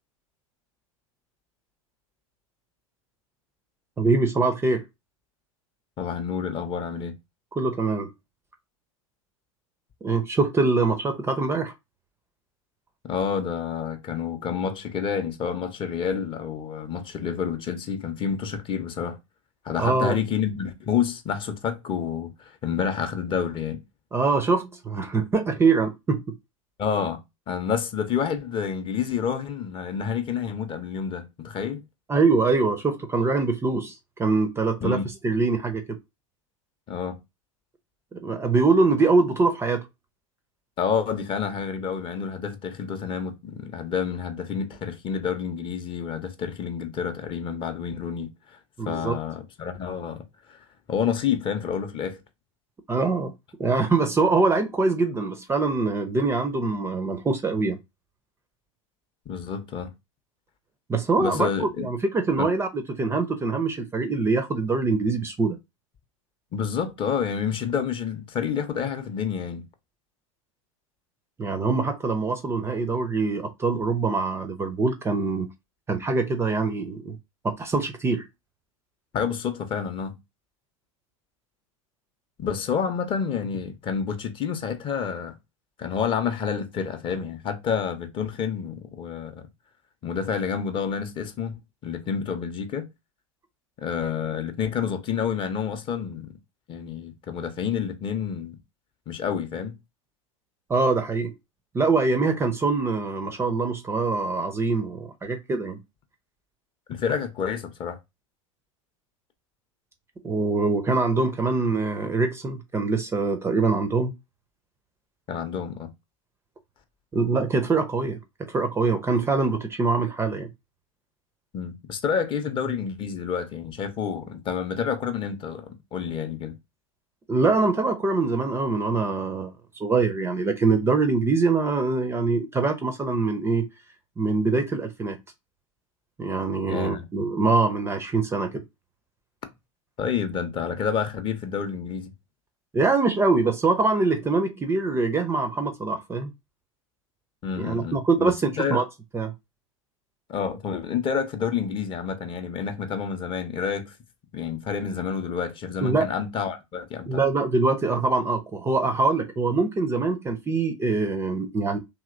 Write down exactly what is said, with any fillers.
حبيبي صباح الخير. طبعا النور، الأخبار عامل إيه؟ كله تمام. إيه، شفت الماتشات بتاعت امبارح؟ اه، ده كانوا كام ماتش كده يعني، سواء ماتش الريال أو ماتش الليفر وتشيلسي، كان فيه متوشة كتير بصراحة. ده حتى اه. هاري كين ابن الحوس نحسه اتفك وامبارح أخد الدوري يعني. اه شفت. اخيرا. اه، الناس ده في واحد إنجليزي راهن إن هاري كين هيموت قبل اليوم ده، متخيل؟ ايوه ايوه شفته، كان راهن بفلوس، كان تلات آلاف امم استرليني حاجه كده. اه بيقولوا ان دي اول بطوله في حياته. اه، دي فعلا حاجة غريبة أوي، مع إنه الهداف التاريخي لتوتنهام، الهداف من الهدافين التاريخيين للدوري الإنجليزي، والهداف التاريخي لإنجلترا تقريبا بعد وين روني. بالظبط. فبصراحة هو نصيب، فاهم، في الاول وفي الاخر. اه يعني بس هو هو لعيب كويس جدا، بس فعلا الدنيا عنده م- منحوسه قوي يعني. بالظبط اه. بس هو بس برضه يعني فكره ان هو يلعب لتوتنهام، توتنهام مش الفريق اللي ياخد الدوري الانجليزي بسهوله. بالظبط اه، يعني مش الد... مش الفريق اللي ياخد اي حاجه في الدنيا يعني. يعني هم حتى لما وصلوا نهائي دوري ابطال اوروبا مع ليفربول كان كان حاجه كده يعني، ما بتحصلش كتير. حاجه بالصدفه فعلا اه. بس هو عامه يعني كان بوتشيتينو ساعتها، كان هو اللي عمل حاله للفرقه، فاهم يعني. حتى فيرتونخن والمدافع اللي جنبه ده، والله نسيت اسمه، الاثنين بتوع بلجيكا. آه الاثنين كانوا ظابطين قوي، مع انهم اصلا يعني كمدافعين الاثنين مش قوي، فاهم. اه ده حقيقي. لا واياميها كان سون آه، ما شاء الله مستواه عظيم وحاجات كده يعني. الفرقه كانت كويسه بصراحه. و- وكان عندهم كمان آه، إريكسون كان لسه تقريبا عندهم. كان عندهم اه. لا كانت فرقة قوية، كانت فرقة قوية، وكان فعلا بوتيتشينو عامل حالة يعني. مم. بس رأيك ايه في الدوري الانجليزي دلوقتي؟ يعني شايفه، انت متابع كوره من امتى؟ قول لي يعني كده. لا أنا متابع الكورة من زمان قوي، من وأنا صغير يعني، لكن الدوري الإنجليزي أنا يعني تابعته مثلا من إيه، من بداية الألفينات يعني. ياه. ما من عشرين سنة كده. طيب ده انت على كده بقى خبير في الدوري الانجليزي. يعني مش قوي، بس هو طبعا الاهتمام الكبير جه مع محمد صلاح، فاهم. يعني احنا امم كنا بس بس انت نشوف إيه- ماتش بتاع. اه طيب، انت ايه رايك في الدوري الانجليزي عامه يعني، بما انك متابعه من زمان؟ ايه رايك في يعني فرق من زمان ودلوقتي؟ شايف زمان كان لا امتع ولا دلوقتي امتع؟ لا لا دلوقتي اه طبعا اقوى. هو هقول لك، هو ممكن زمان كان في آه، يعني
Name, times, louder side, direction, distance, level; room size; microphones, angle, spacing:
voice 1, 4.0-4.8 7.6-8.1 10.0-11.7 19.8-20.2 24.1-26.2 32.1-35.0 35.2-36.0 38.1-39.9 48.8-49.2 52.9-53.3 53.6-57.8 60.9-65.6 71.4-75.5 75.9-77.2 77.4-78.3 100.7-101.3 101.7-105.8 110.2-114.1 117.1-120.5 127.3-129.5 129.8-133.7 134.2-135.2 136.2-138.6 142.7-146.3 147.6-148.8 149.1-149.3 155.8-156.1 157.1-161.8, right 3 dB, 15° right, 0.4 m, -24 dB
voice 2, 6.0-7.1 13.0-19.2 19.6-23.8 26.8-27.2 27.5-31.8 34.8-35.1 36.9-37.2 40.8-48.6 48.8-50.6 50.9-52.2 59.3-59.9 61.2-61.9 62.4-62.5 66.5-69.6 79.1-80.2 82.4-85.4 85.8-89.5 90.0-92.9 93.8-96.3 96.7-98.6 99.1-99.7 106.9-108.0 115.3-115.9 121.5-126.6 136.7-137.1 140.0-142.1 147.4-148.3 148.6-148.8 150.3-154.0 154.3-157.2, left 7 dB, 30° left, 0.6 m, -29 dB
2.8 x 2.8 x 2.5 m
figure-of-eight pair, 85°, 17 cm